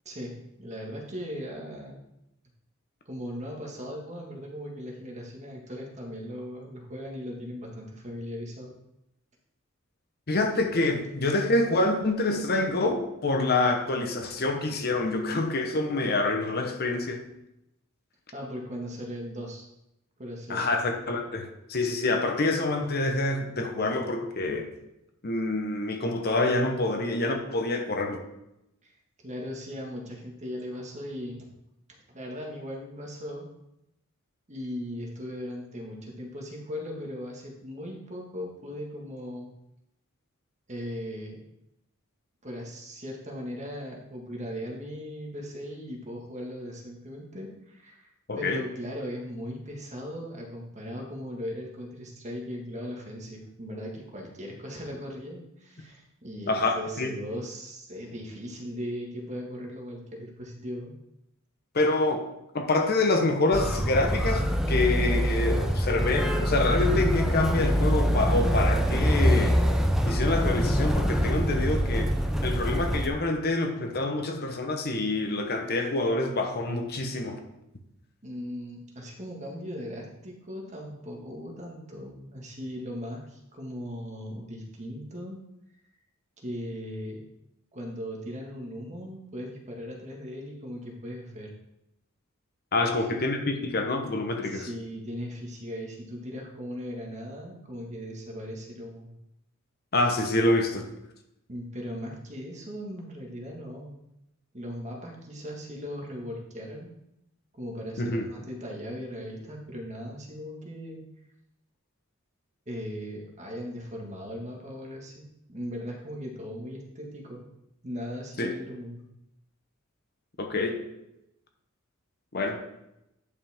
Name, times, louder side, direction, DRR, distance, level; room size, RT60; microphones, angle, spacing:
voice 1, 0.6-2.0 3.0-8.7 18.3-19.6 20.2-20.7 28.8-28.9 29.2-31.5 32.1-33.5 34.5-39.5 40.7-41.4 42.4-48.1 48.3-60.9 78.2-85.4 86.4-87.2 87.7-91.5 92.8-93.2 94.4-99.1 101.5-104.0 104.5-107.0 107.5-111.0 112.6-117.4 117.8-119.1, equal, 35° right, 0 dB, 1.6 m, -38 dB
voice 2, 10.3-17.2 20.5-24.7 25.2-28.2 48.3-48.6 56.5-57.1 61.7-62.3 62.5-69.6 70.0-72.2 72.4-77.4 92.7-94.7 99.9-100.8 108.0-108.3 118.4-118.5 120.4-120.8 122.3-122.6, left 2 dB, 50° left, 4 dB, 1.0 m, -26 dB
Motor vehicle (road), 63.5-73.1, equal, ahead, 0.6 m, -24 dB
9.6 x 5.6 x 3.5 m, 0.84 s
head